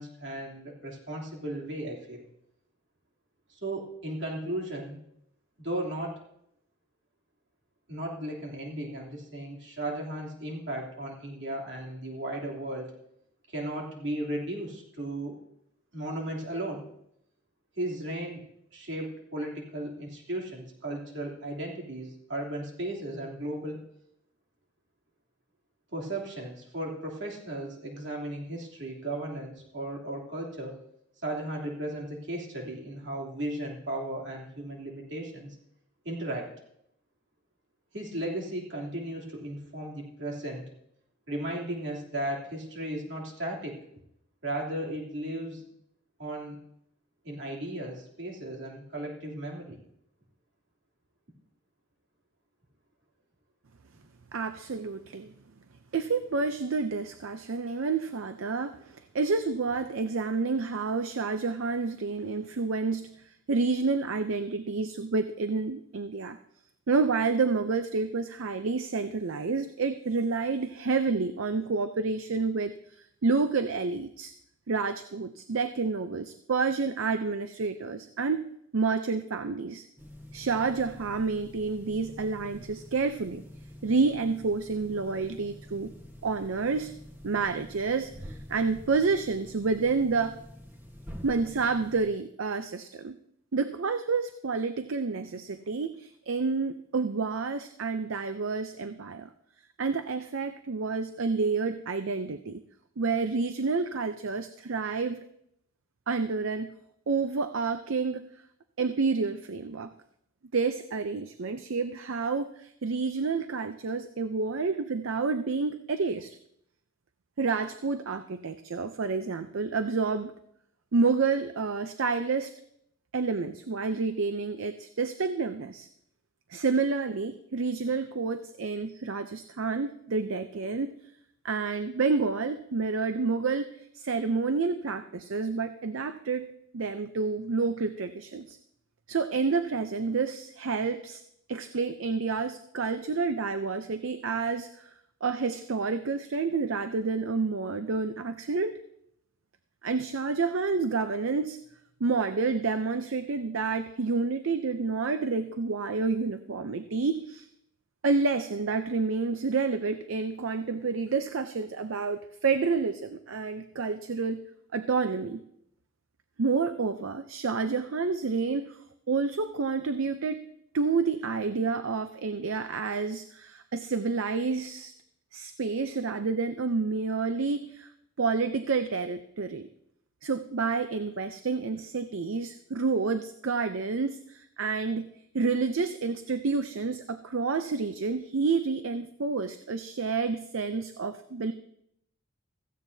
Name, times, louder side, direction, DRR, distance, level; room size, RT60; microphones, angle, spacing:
voice 1, 0.0-2.2 3.5-5.0 5.6-6.2 7.9-12.9 13.5-15.4 15.9-16.9 17.8-18.4 18.7-23.8 25.9-30.8 31.2-35.5 36.0-36.5 37.9-40.7 41.3-43.8 44.4-45.6 46.2-46.6 47.2-49.8, right 1 dB, 60° right, -1 dB, 3.1 m, -35 dB
voice 2, 54.3-55.3 55.9-66.4 66.9-72.8 73.2-74.3 74.7-78.5 78.7-79.9 80.3-83.4 83.8-85.9 86.2-86.9 87.2-90.3 91.2-93.2 93.5-99.3 99.8-102.6 103.0-105.2 106.1-106.7 107.1-108.3 108.8-109.9 110.5-116.4 117.4-120.3 120.9-122.5 123.1-125.9 126.5-130.9 131.4-138.6 139.1-141.2 141.5-144.9 145.2-148.8 149.8-151.6 152.0-157.5 158.0-164.4 164.7-165.4 166.4-168.8 169.1-170.4 170.7-174.9 175.3-177.9 178.2-179.7 180.2-185.1 185.3-191.5, right 4 dB, 75° right, 9 dB, 0.6 m, -29 dB
sound 1, 80.0-92.1, equal, 10° right, 1.2 m, -47 dB
16.0 x 15.0 x 2.7 m, 0.75 s
head